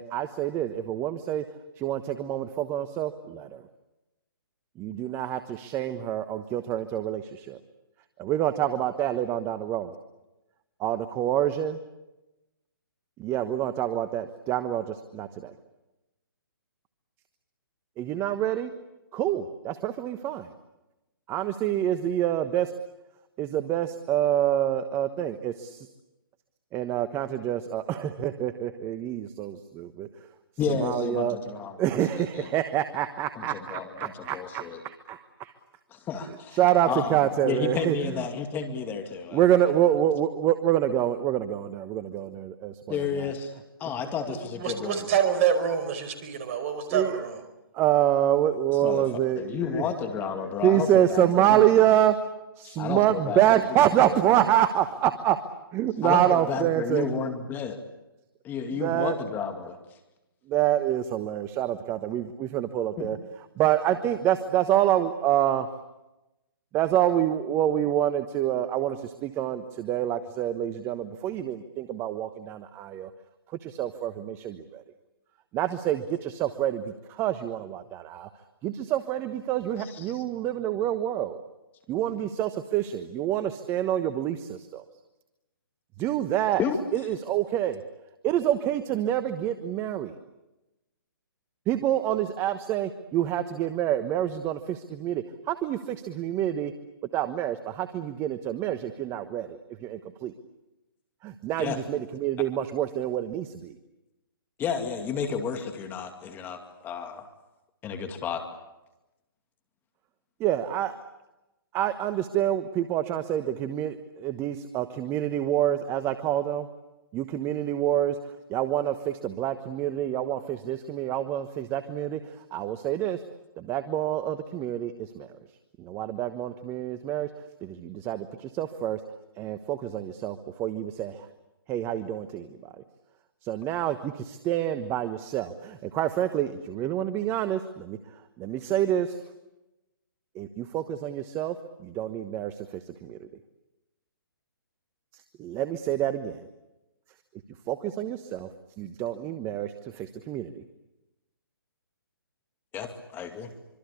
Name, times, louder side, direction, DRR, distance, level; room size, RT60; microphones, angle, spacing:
voice 1, 0.0-1.4 1.8-3.6 4.8-7.6 8.2-9.9 10.8-11.8 13.2-15.6 18.0-18.7 19.1-20.5 21.3-22.7 23.4-25.9 26.7-30.1 30.6-31.4 31.8-35.5 36.1-38.3 39.3-43.3 43.9-44.0 46.9-47.4 47.7-50.0 50.6-52.2 52.6-55.4 55.7-57.1 58.7-59.2 60.5-65.7 66.7-73.1 73.6-74.8 75.5-78.3 78.6-81.4 81.9-84.8 86.0-87.8 88.2-90.1 91.7-96.7 97.1-100.3 101.2-103.7 110.4-111.0 111.7-116.7 117.1-118.2 118.5-123.2 123.6-125.4 125.8-127.3 127.6-129.0 129.4-131.3 131.7-132.8 133.4-139.2 140.3-143.3 145.1-146.5 147.7-148.5 148.8-150.6, right 11 dB, 20° right, 11 dB, 1.2 m, -27 dB
voice 2, 30.6-31.8 32.1-32.5 33.4-34.8 35.9-36.6 36.9-37.2 37.4-39.4 42.9-43.5 43.8-45.0 48.8-49.0 49.4-51.8 52.6-53.4 54.0-54.3 56.0-57.8 58.4-59.8 63.0-63.1 79.8-80.2 86.6-86.8 101.6-101.8 104.6-107.3 107.8-108.5 152.7-153.5, left 6 dB, 15° left, 6 dB, 2.4 m, -31 dB
voice 3, 44.3-47.4, right 8 dB, 35° right, 9 dB, 5.1 m, -27 dB
25.5 x 25.0 x 8.4 m, 0.97 s
figure-of-eight pair, 135°, 12 cm